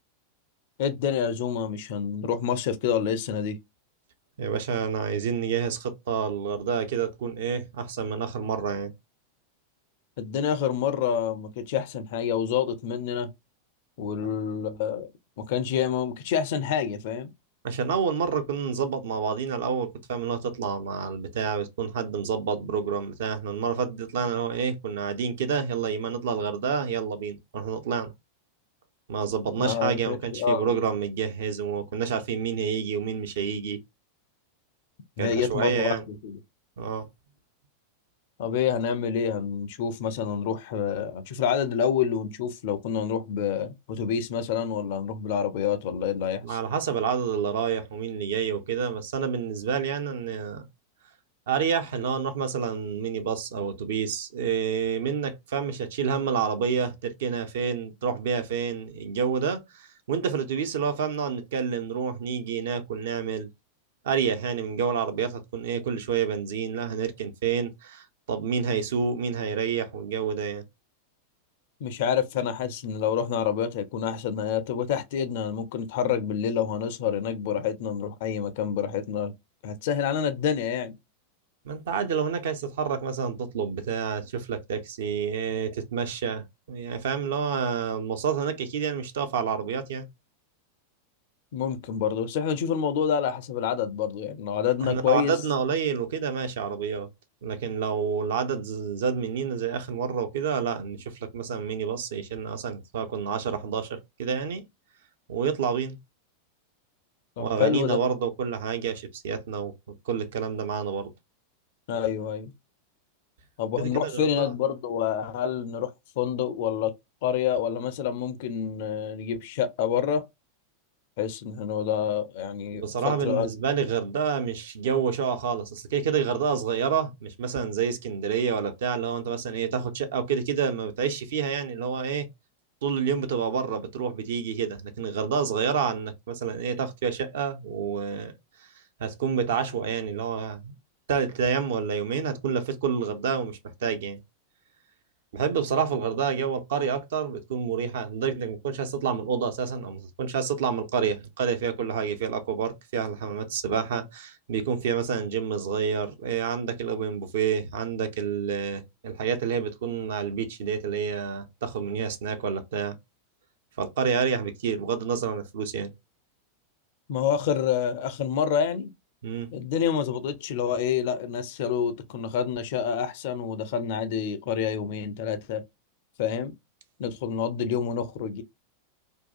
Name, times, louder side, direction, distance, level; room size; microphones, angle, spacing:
voice 1, 0.8-3.6 10.2-13.3 14.0-15.1 15.4-17.3 29.6-30.7 35.2-36.4 38.4-46.6 71.8-79.3 79.6-80.9 91.5-95.3 107.4-108.0 111.9-112.5 113.6-116.9 117.2-120.2 121.2-123.5 167.1-168.9 169.5-175.6 176.2-176.5 177.0-178.4, left 8 dB, 50° left, 0.4 m, -27 dB
voice 2, 4.4-8.9 17.6-28.1 29.1-33.8 35.2-36.0 36.8-37.1 46.4-50.7 51.5-63.5 64.0-70.6 81.6-90.1 94.8-97.1 97.4-104.6 105.3-106.0 107.4-109.7 110.1-111.1 113.8-114.5 122.7-132.3 132.8-138.3 139.0-140.7 141.1-144.2 145.3-162.9 163.8-165.9 169.2-169.5, right 6 dB, 60° right, 0.5 m, -28 dB
2.6 x 2.2 x 2.3 m
figure-of-eight pair, 90°, 0 cm